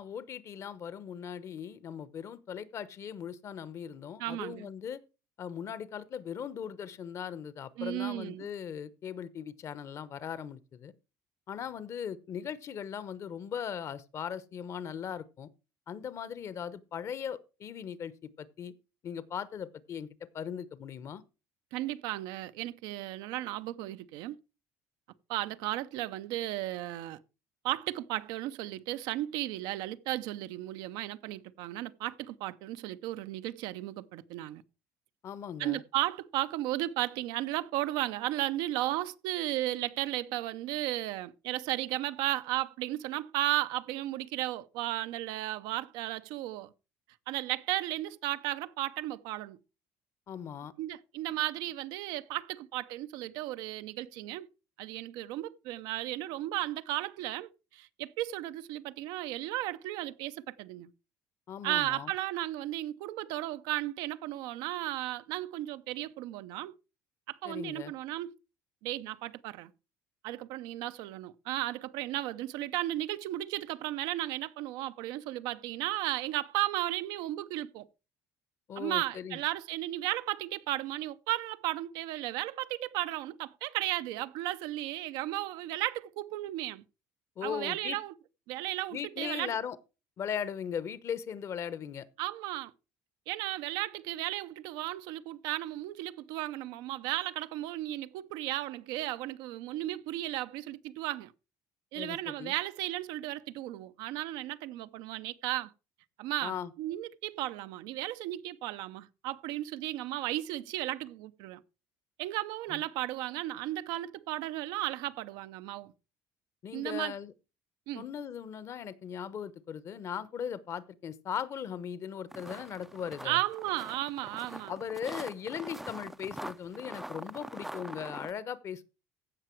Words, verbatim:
ஓடிடிலாம் வரும் முன்னாடி, நம்ம வெறும் தொலைக்காட்சியே முழுசா நம்பியிருந்தோம். ஆமாங்க. அதுவும் வந்து அ முன்னாடி காலத்தில வெறும் தூர்தர்ஷன் தான் இருந்தது. அப்புறம் தான் ம். வந்து கேபிள் டிவி சேனல்லாம் வர ஆரம்பிச்சது. ஆனா வந்து நிகழ்ச்சிகள்லாம் வந்து ரொம்ப சுவாரஸ்யமா நல்லாருக்கும். அந்த மாதிரி ஏதாவது பழைய டிவி நிகழ்ச்சி பத்தி, நீங்க பார்த்தத பத்தி என்கிட்ட பகிர்ந்துக்க முடியுமா? கண்டிப்பாங்க. எனக்கு நல்லா ஞாபகம் இருக்கு. அப்ப அந்த காலத்தில வந்து பாட்டுக்கு பாட்டுன்னு சொல்லிட்டு சன் டிவில லலிதா ஜுவல்லரி மூலியமா என்ன பண்ணிட்டுருப்பாங்கன்னா, அந்த பாட்டுக்கு பாட்டுன்னு சொல்லிட்டு ஒரு நிகழ்ச்சி அறிமுகப்படுத்துனாங்க. ஆமாங்க. அந்த பாட்டு பார்க்கும்போது பார்த்தீங்க அதெல்லாம் போடுவாங்க. அதில வந்து லாஸ்ட்டு லெட்டர்ல இப்ப வந்து ஏதோ சரிகம ப அப்படின்னு சொன்னா, பா அப்படின்னு முடிக்கிற வா அந்த ல வார்த்தை அதாச்சும் அந்த லெட்டர்லேருந்து ஸ்டார்ட் ஆகுற பாட்ட நம்ம பாடணும். ஆமா. இந்த இந்த மாதிரி வந்து பாட்டுக்கு பாட்டுன்னு சொல்லிட்டு ஒரு நிகழ்ச்சிங்க. அது எனக்கு ரொம்ப ப அது என்ன ரொம்ப அந்த காலத்தில எப்படி சொல்றது சொல்லி பார்த்தீங்கன்னா, எல்லா இடத்துலயும் அது பேசப்பட்டதுங்க. ஆ ஆமாமா. அப்பலாம் நாங்க வந்து எங்க குடும்பத்தோட உட்காந்துட்டு என்ன பண்ணுவோம்னா, நாங்க கொஞ்சம் பெரிய குடும்பம் தான். அப்ப வந்து என்ன சரிங்க. பண்ணுவோம்னா, "டேய் நான் பாட்டு பாடுறேன். அதுக்கப்புறம் நீ தான் சொல்லணும். ஆ அதுக்கப்புறம் என்ன வருதுன்னு சொல்லிட்டு அந்த நிகழ்ச்சி முடிச்சதுக்கு அப்புறம் மேல நாங்க என்ன பண்ணுவோம் அப்படின்னு சொல்லி பார்த்தீங்கன்னா, எங்க அப்பா அம்மாவயுமே வம்புக்கு இழுப்போம். ஓ! அம்மா சரி. எல்லாரும் சேர்ந்து "நீ வேலை பார்த்துக்கிட்டே பாடுமா. நீ உட்கார்ந்துலாம் பாடணும்னு தேவையில்ல. வேலை பார்த்துக்கிட்டே பாடுறா ஒண்ணும் தப்பே கிடையாது." அப்படிலாம் சொல்லி எங்க அம்மாவ விளையாட்டுக்கு கூப்பிடணுமே. ஓ! அவங்க வேலையெல்லாம் வீட் வுட் வேலையெல்லாம் வுட்டுட்டு வீட்லயே விளையாட்டு எல்லாரும் விளையாடுவீங்க. வீட்லயே சேர்ந்து விளையாடுவீங்க. ஆமா. ஏன்னா விளையாட்டுக்கு வேலைய வுட்டுட்டு வான்னு சொல்லி கூப்பிட்டா, நம்ம மூஞ்சிலே குத்துவாங்க நம்ம அம்மா. வேலை கிடக்கும்போது நீ என்ன கூப்பிடுறியா உனக்கு? உனக்கு ஒண்ணுமே புரியல அப்படின்னு சொல்லி திட்டுவாங்க. இதுல சரி, வேற நம்ம சரி. வேலை செய்யலன்னு சொல்லிட்டு வேற திட்டு விழுவோம். அதனால நான் என்ன தெரியுமா பண்ணுவேன், "நேக்கா, அம்மா ஆ. நீ நின்னுக்கிட்டே பாடலாமா? நீ வேலை செஞ்சுக்கிட்டே பாடலாமா?" அப்படின்னு சொல்லி எங்க அம்மாவ ஐஸ் வச்சு விளையாட்டுக்கு கூப்பிட்டுருவேன். எங்க அம்மாவும் ம். நல்லா பாடுவாங்க. அந்த அந்த காலத்து பாடல்கள்லாம் அழகா பாடுவாங்க அம்மாவும். நீங்க இந்த மா ம். சொன்னது ஒண்ணு தான் எனக்கு ஞாபகத்துக்கு வருது. நான் கூட இத பார்த்துருக்கேன். சாகுல் ஹமீதுன்னு ஒருத்தர் தானே நடத்துவாரு இத. ஆமா, ஆமா, ஆமா. அவரு இலங்கை தமிழ் பேசுறது வந்து எனக்கு ரொம்ப பிடிக்குங்க. அழகா பேசு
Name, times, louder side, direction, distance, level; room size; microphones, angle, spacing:
voice 1, 0.0-5.0 5.4-10.9 11.5-15.5 15.9-18.1 18.4-18.7 19.0-21.2 35.2-35.8 50.3-50.7 61.5-62.1 67.4-67.9 78.7-79.4 87.4-88.0 88.9-89.8 90.2-92.1 101.9-102.5 106.4-106.7 112.7-112.8 116.6-117.3 117.9-123.4 124.7-128.8, left 8 dB, 45° left, 0.9 m, -39 dB
voice 2, 4.2-4.7 7.8-8.5 21.7-24.4 25.3-27.2 27.6-34.6 35.6-46.7 47.3-49.6 50.8-54.5 54.8-60.9 61.6-66.7 67.3-68.3 68.8-69.7 70.2-77.9 78.8-86.8 87.4-88.1 88.5-89.5 92.2-92.7 93.3-101.3 101.9-105.7 106.2-111.6 112.2-115.9 116.7-117.1 117.9-118.0 123.2-124.7, right 15 dB, 85° right, 0.7 m, -35 dB
sound 1, 122.3-128.3, right 1 dB, 5° right, 0.4 m, -43 dB
15.5 x 5.8 x 4.5 m
cardioid pair, 120°, 7 cm